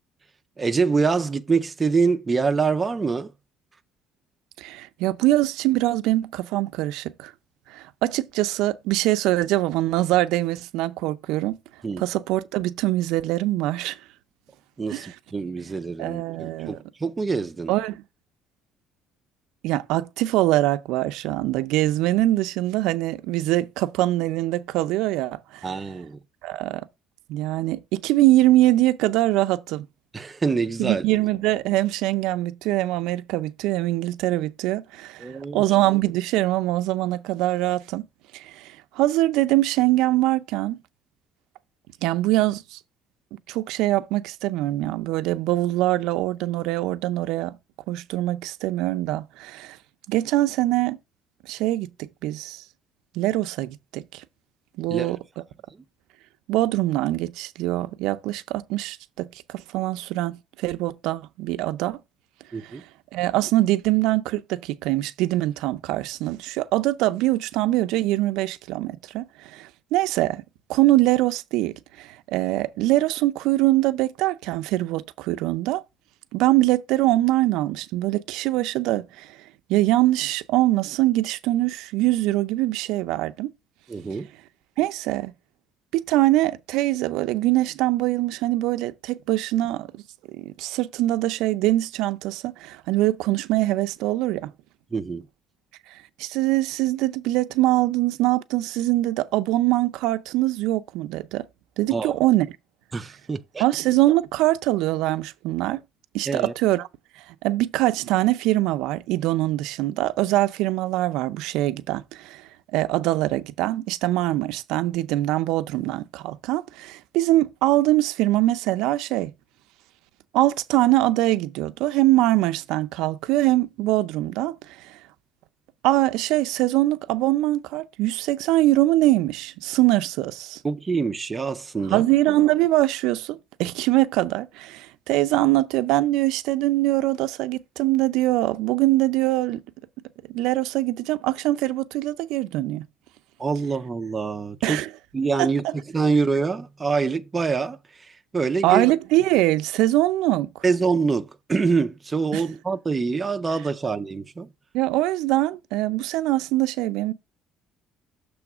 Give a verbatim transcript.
Ece, bu yaz gitmek istediğin bir yerler var mı? Ya bu yaz için biraz benim kafam karışık. Açıkçası bir şey söyleyeceğim ama nazar değmesinden korkuyorum. Hı, Pasaportta bütün vizelerim var. nasıl bütün vizelerin? Çok, Ee, çok, çok mu gezdin? o ya aktif olarak var şu anda. Gezmenin dışında hani vize kapanın elinde kalıyor ya. Ha, Ee, Yani iki bin yirmi yediye kadar rahatım. ne güzel. iki bin yirmide hem Schengen bitiyor hem Amerika bitiyor hem İngiltere bitiyor. Oo, O zaman bir düşerim ama o zamana kadar rahatım. Hazır dedim Schengen varken yani bu yaz çok şey yapmak istemiyorum ya. Böyle bavullarla oradan oraya oradan oraya koşturmak istemiyorum da. Geçen sene şeye gittik biz. Leros'a gittik. Bu Leros. Bodrum'dan geçiliyor. Yaklaşık altmış dakika falan süren feribotla bir ada. Hı hı. Ee, aslında Didim'den kırk dakikaymış. Didim'in tam karşısına düşüyor. Ada da bir uçtan bir uca yirmi beş kilometre. Neyse, konu Leros değil. Ee, Leros'un kuyruğunda beklerken feribot kuyruğunda ben biletleri online almıştım. Böyle kişi başı da ya yanlış olmasın gidiş dönüş yüz euro gibi bir şey verdim. Hı hı. Neyse, bir tane teyze böyle güneşten bayılmış hani böyle tek başına sırtında da şey deniz çantası hani böyle konuşmaya hevesli olur ya. Hı hı. İşte dedi, siz dedi biletimi aldınız ne yaptınız sizin dedi abonman kartınız yok mu dedi. Dedik ki Aa. o ne? Abi sezonluk kart alıyorlarmış bunlar. İşte E, atıyorum e, birkaç tane firma var İDO'nun dışında. Özel firmalar var bu şeye giden. e, adalara giden. İşte Marmaris'ten, Didim'den, Bodrum'dan kalkan. Bizim aldığımız firma mesela şey altı tane adaya gidiyordu. Hem Marmaris'ten kalkıyor hem Bodrum'dan. Aa, şey sezonluk abonman kart yüz seksen euro mu neymiş? Sınırsız. çok iyiymiş ya aslında. Haziran'da bir başlıyorsun Ekim'e kadar. Teyze anlatıyor. Ben diyor işte dün diyor Rodos'a gittim de diyor. Bugün de diyor Leros'a gideceğim. Akşam feribotuyla da geri dönüyor. Allah Allah. Çok, yani yüz seksen euroya aylık baya böyle gez, Aylık değil, sezonluk. sezonluk. So, o daha da iyi ya, daha da şahaneymiş o. Ya o yüzden e, bu sene aslında şey benim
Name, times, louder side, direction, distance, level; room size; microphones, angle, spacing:
voice 1, 0.6-3.3 11.8-12.1 14.8-17.7 25.6-26.2 30.1-31.0 35.2-35.7 54.9-55.1 55.7-55.8 62.5-62.8 83.9-84.3 94.9-95.3 101.9-102.1 102.9-103.6 106.3-106.5 130.6-132.0 143.4-144.8 145.1-148.9 150.6-154.5, right 4 dB, 20° right, 0.5 m, -25 dB
voice 2, 4.6-7.3 7.7-11.6 12.0-14.0 14.9-15.1 16.0-16.8 17.7-18.0 19.6-25.7 26.4-26.9 27.3-29.8 30.8-38.0 38.3-40.8 42.0-42.8 43.5-47.5 47.9-49.8 50.1-51.0 51.4-52.6 53.1-54.2 54.8-55.2 56.5-62.0 62.7-62.8 63.1-70.4 70.7-75.8 76.3-79.4 79.7-83.5 84.8-85.3 85.9-89.9 90.3-94.5 95.9-101.4 101.8-102.5 103.6-105.8 106.1-106.9 107.2-119.3 120.3-125.0 125.8-130.6 131.9-139.6 140.3-142.8 144.6-144.9 145.4-145.7 148.6-150.6 152.3-152.4 154.7-157.1, right 16 dB, 85° right, 0.5 m, -23 dB
7.0 x 3.1 x 5.9 m
cardioid pair, 165°, 0 cm